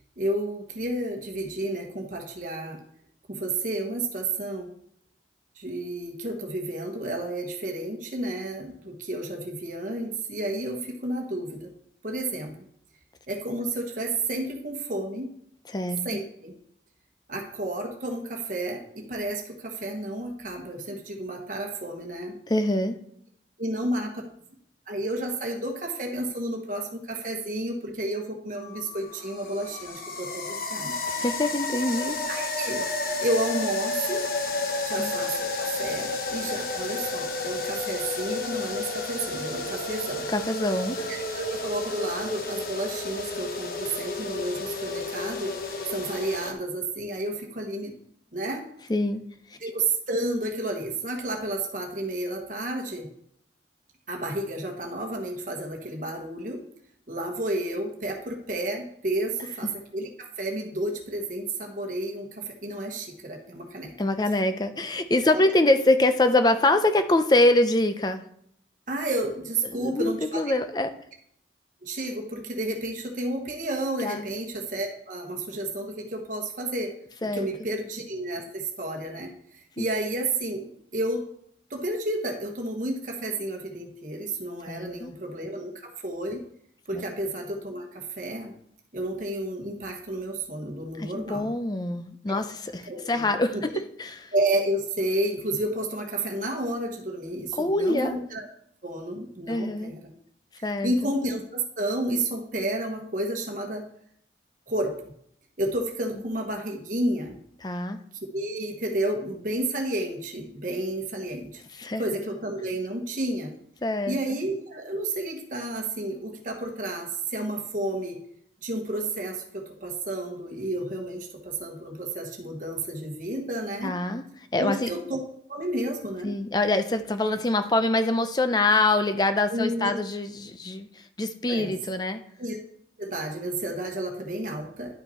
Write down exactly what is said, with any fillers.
Eu queria dividir, né, compartilhar com você uma situação de que eu tô vivendo, ela é diferente, né, do que eu já vivi antes, e aí eu fico na dúvida. Por exemplo, é como se eu tivesse sempre com fome, Certo. sempre. Acordo, tomo café e parece que o café não acaba. Eu sempre digo matar a fome, né? Aham. E não mata. Aí eu já saio do café pensando no próximo cafezinho, porque aí eu vou comer um biscoitinho, uma bolachinha, acho que eu tô até viciada. Entendi. Aí eu almoço, já faço o café e já olha só, é um cafezinho, não é mais cafezinho, é um cafezão. Cafezão. Eu coloco do lado as bolachinhas que eu compro sempre no mesmo supermercado, são variadas, assim, aí eu fico ali me né, Sim. degustando aquilo ali. Só que lá pelas quatro e meia da tarde, a barriga já tá novamente fazendo aquele barulho, lá vou eu, pé por pé, desço, faço aquele café, me dou de presente, saboreio um café e não é xícara, é uma É caneca. uma caneca. E só pra entender, você quer só desabafar ou você quer conselho, dica? Ah, eu desculpa, eu Não não te tem falei problema. É contigo, porque de repente eu tenho uma opinião, de Tá. repente até uma sugestão do que que eu posso fazer, porque eu me Certo. perdi nessa história, né. E aí, assim, eu tô perdida, eu tomo muito cafezinho a vida inteira, isso não era nenhum Certo. problema, nunca foi, porque Certo. apesar de eu tomar café, eu não tenho impacto no meu sono, eu durmo Ai, que normal. bom. Nossa, isso isso é raro. É, eu sei, inclusive eu posso tomar café na hora de dormir, isso não Olha! altera o sono, não Aham. altera. Em Certo. compensação, isso altera uma coisa chamada corpo. Eu tô ficando com uma barriguinha Tá. que entendeu, bem saliente, bem saliente, coisa que Certo. eu também não tinha. E Certo. aí, eu não sei o que que tá, assim, o que tá por trás, se é uma fome de um processo que eu tô passando, e eu realmente tô passando por um processo de mudança de vida, né, Tá. É, ou mas se assim eu tô com fome mesmo, né. Sim. Olha, você tá falando, assim, uma fome mais emocional, ligada ao seu estado Isso. de de de de É, espírito, né. isso, ansiedade, minha ansiedade ela tá bem alta,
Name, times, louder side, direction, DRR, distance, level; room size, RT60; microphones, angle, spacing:
voice 1, 0.0-2.8 3.3-4.7 5.5-11.7 12.0-12.5 13.3-15.3 16.0-16.5 17.3-22.3 23.6-24.2 24.9-31.0 31.9-32.8 33.2-34.2 34.8-40.3 41.1-47.9 48.3-48.6 49.6-53.1 54.1-56.6 57.1-63.9 65.2-65.4 68.9-70.5 71.8-76.9 77.3-81.2 81.7-86.4 86.9-88.5 88.9-91.5 92.9-93.3 93.5-93.6 94.3-98.4 98.8-100.1 100.6-103.8 104.7-104.9 105.6-107.4 108.3-111.6 112.0-113.5 114.1-118.2 118.6-123.9 124.6-125.2 125.5-126.3 129.5-129.9 131.5-131.7 132.4-132.6 133.0-134.9, right 1 dB, 45° right, 2 dB, 1.2 m, -31 dB
voice 2, 22.5-23.0 31.1-32.2 35.0-35.1 40.3-41.1 48.9-49.2 64.0-68.2 69.7-70.9 74.0-74.2 77.2-77.5 79.8-79.9 84.7-85.1 86.9-87.0 91.0-92.5 92.7-93.7 94.0-94.3 97.6-98.1 99.5-99.9 100.6-101.1 107.6-108.0 111.8-112.0 113.8-114.4 123.8-124.2 124.5-124.9 126.2-132.2, left 2 dB, 25° left, 9 dB, 0.5 m, -24 dB
sound 1, 28.6-46.5, left 2 dB, 55° left, 1.0 m, -31 dB
11.0 x 5.7 x 4.2 m, 0.69 s
head